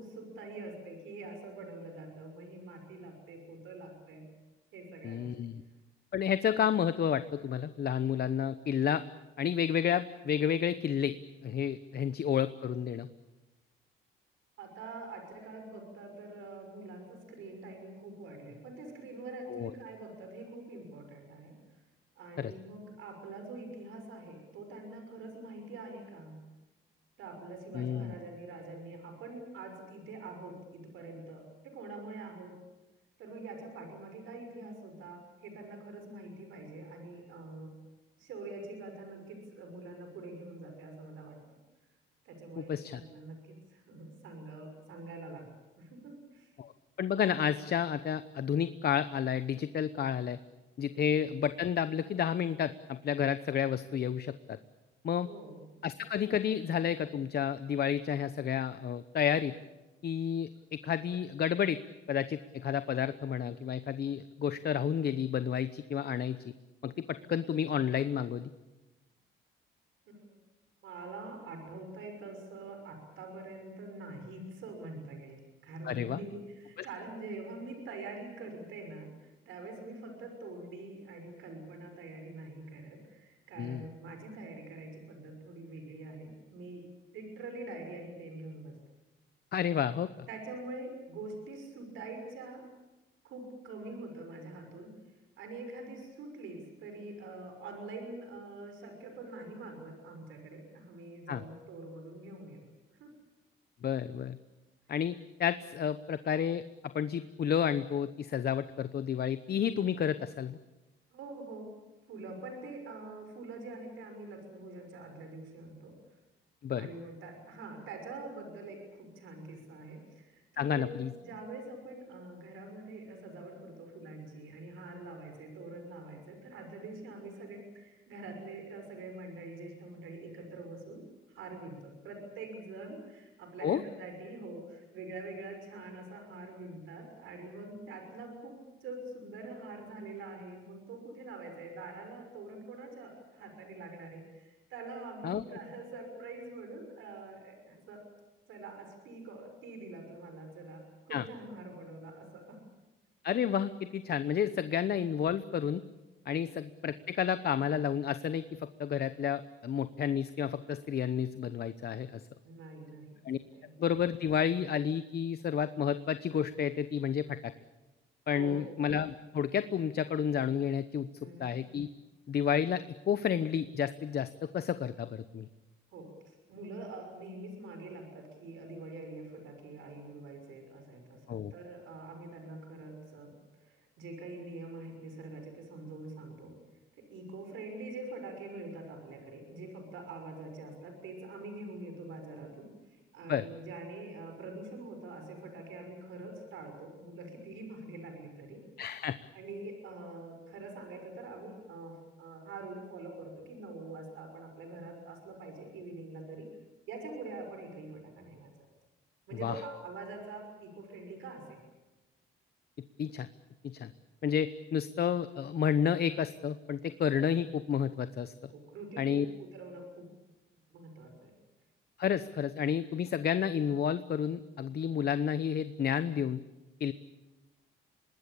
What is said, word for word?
उत्सुकताही असते, की हे असं बनवलं जातं. मग ही माती लागते, पोतं लागतंय, हे सगळ्या गोष्टी. हं. पण ह्याचं का महत्त्व वाटतं तुम्हाला? लहान मुलांना किल्ला आणि वेगवेगळ्या वेगवेगळे किल्ले हे ह्यांची ओळख करून देणं? आता आजच्या काळात बघता तर अ, मुलांचं स्क्रीन टायमिंग खूप वाढलंय. पण ते स्क्रीनवर ॲक्चुअली हो, काय बघतात हे खूप इम्पोर्टंट आहे. आणि खरंच. मग आपला जो इतिहास आहे, तो त्यांना खरंच माहिती आहे का? तर आपलं शिवाजी हं. महाराजांनी, राजांनी आपण आज इथे आहोत इथपर्यंत, ते कोणामुळे आहोत? तर मग याच्या पाठीमागे काय इतिहास होता? हे त्यांना खरंच माहिती पाहिजे आणि अ, शौर्याची गाथा नक्कीच मुलांना पुढे घेऊन जाते असं मला वाटतं. त्याच्यामुळे हे खूपच छान. त्यांना नक्कीच सांगावं सांगायला लागतं. हो. पण बघा ना, आजच्या आता आधुनिक काळ आलाय, डिजिटल काळ आलाय, जिथे बटन दाबलं की दहा मिनिटात आपल्या घरात सगळ्या वस्तू येऊ शकतात. मग हो. असं कधी-कधी झालंय का तुमच्या दिवाळीच्या ह्या सगळ्या अ, तयारीत, की एखादी गडबडीत कदाचित एखादा पदार्थ म्हणा किंवा एखादी गोष्ट राहून गेली बनवायची किंवा आणायची, मग ती पटकन तुम्ही ऑनलाईन मागवली? अं, मला आठवतंय तसं आत्तापर्यंत नाहीच म्हणता येईल. कारण अरे वाह! मी खूपच छान. कारण जेव्हा मी तयारी करते ना, त्यावेळेस मी फक्त तोंडी आणि कल्पना तयारी नाही करत. हं. कारण माझी तयारी करायची पद्धत थोडी वेगळी आहे. मी लिटरली डायरी आणि पेन घेऊन बसते. अरे वाह! हो का? त्याच्यामुळे गोष्टी सुटायच्या खूप कमी होतं माझ्या हातून आणि एखादी सुटलीच तरी अ, ऑनलाईन अ, शक्यतो नाही मागवत आमच्याकडे. आम्ही हां. जाऊन स्टोअरमधून घेऊन येतो. बरं, बरं. आणि त्याच अ, प्रकारे आपण जी फुलं आणतो, ती सजावट करतो दिवाळीत, तीही तुम्ही करत असाल ना? हो, हो. फुलं पण ते अ, फुलं जे आहेत ते आम्ही लक्ष्मीपूजनच्या आदल्या दिवशी आणतो. बरं. आणि मग त्या हां, त्याच्याबद्दल एक खूप छान किस्सा आहे. सांगा ना ज्यावेळेस प्लीज? ज्यावेळेस आपण अ, घरामध्ये सजावट करतो फुलांची आणि हार लावायचे, तोरण लावायचे, तर आदल्या दिवशी आम्ही सगळे घरातले अ, सगळे मंडळी, ज्येष्ठ मंडळी एकत्र बसून हार विणतो. प्रत्येक जण आपल्या हो? घरासाठी हो, वेगळा-वेगळा छान असा हार विणतात आणि मग त्यातला खूप जो सुंदर हार झालेला आहे, मग तो कुठे लावायचा आहे? दाराला तोरण कोणाच्या हाताने लागणार आहे? त्याला आम्ही हो. सरप्राईज म्हणून अ, असं चला आज टी क टी दिला तुम्हाला चला, खूप हां. छान हार बनवला असं. अरे वाह! किती छान. म्हणजे सगळ्यांना इन्व्हॉल्व करून आणि सग प्रत्येकाला कामाला लावून, असं नाही की फक्त घरातल्या मोठ्यांनीच किंवा फक्त स्त्रियांनीच बनवायचं आहे असं. नाही, नाही आणि असं काही नाही. त्याचबरोबर दिवाळी आली की सर्वात महत्त्वाची गोष्ट येते ती म्हणजे फटाके. हो. पण मला थोडक्यात तुमच्याकडून जाणून घेण्याची उत्सुकता हं. आहे, की दिवाळीला इको फ्रेंडली जास्तीत जास्त कसं करता बरं तुम्ही? हो. मुलं अ, नेहमीच मागे लागतात, की अ, दिवाळी आली आहे, फटाके आई उडवायचेत, असं आहे तसं. हो. तर अ, आम्ही त्यांना खरंच अ, जे काही नियम आहेत निसर्गाचे ते समजावून सांगतो. तर इको फ्रेंडली जे फटाके मिळतात आपल्याकडे, जे फक्त आवाजाचे असतात, तेच आम्ही घेऊन येतो बाजारातून बरं. आणि ज्याने अ, प्रदूषण होतं असे फटाके आम्ही खरंच टाळतो, मुलं कितीही मागे लागली तरी. आणि अ, खरं सांगायचं तर आम्ही अ, अ, हा रूल फॉलो करतो, की नऊ वाजता आपण आपल्या घरात असलं पाहिजे इव्हनिंगला तरी. याच्यापुढे आपण एकही फटाका नाही वाजवायचा. म्हणजे तो वाह! आ आवाजाचा इको फ्रेंडली का असेना. किती छान, किती छान. म्हणजे नुसतं अ, म्हणणं एक असतं, पण ते करणंही खूप महत्त्वाचं असतं. हो, कृतीत आणि उतरवणं खूप महत्वाचं आहे. खरंच, खरंच आणि तुम्ही सगळ्यांना इन्व्हॉल्व करून अगदी मुलांनाही हे ज्ञान देऊन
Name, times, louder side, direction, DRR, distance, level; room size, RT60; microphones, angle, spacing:
voice 1, 0.0-4.2 4.7-5.3 14.6-21.8 22.2-26.4 27.2-32.5 33.2-37.7 38.2-41.6 42.2-45.4 45.8-46.5 50.9-51.1 55.2-55.6 70.1-70.3 70.8-86.8 87.1-88.8 90.3-92.7 93.2-94.9 95.4-102.6 102.9-103.1 111.1-111.7 112.1-115.9 116.8-148.0 148.5-152.6 156.2-156.4 160.7-160.8 162.4-163.1 163.5-163.8 168.3-168.8 171.2-171.5 175.9-183.3 183.6-186.5 187.0-198.6 199.3-206.5 206.9-208.5 209.3-211.6 218.5-220.1 220.7-221.4, right 2 dB, 85° right, 5 dB, 6.1 m, -45 dB
voice 2, 5.0-5.6 6.1-9.0 9.4-11.2 11.4-13.1 19.5-19.7 22.4-22.5 27.7-28.1 42.6-43.0 46.6-46.7 47.0-50.4 50.8-54.6 55.0-55.3 55.8-59.5 60.0-61.8 62.1-66.5 66.8-68.5 75.8-76.2 83.6-83.8 89.5-90.3 101.3-101.4 103.8-104.4 104.9-105.1 105.4-106.6 106.9-110.6 116.6-116.9 120.6-121.1 133.6-133.8 145.2-145.4 151.1-151.2 153.2-155.8 156.3-158.4 158.8-162.2 163.2-163.4 163.8-167.5 168.3-171.1 171.4-171.9 172.3-175.5 181.3-181.5 193.3-193.4 198.8-199.2 209.4-209.5 213.0-213.3 213.6-213.9 214.2-218.3 219.0-219.3 222.0-226.4 226.8-226.9, left 8 dB, 55° left, 12 dB, 0.9 m, -31 dB
25.5 x 20.0 x 8.7 m, 1.1 s
cardioid pair, 90°, 20 cm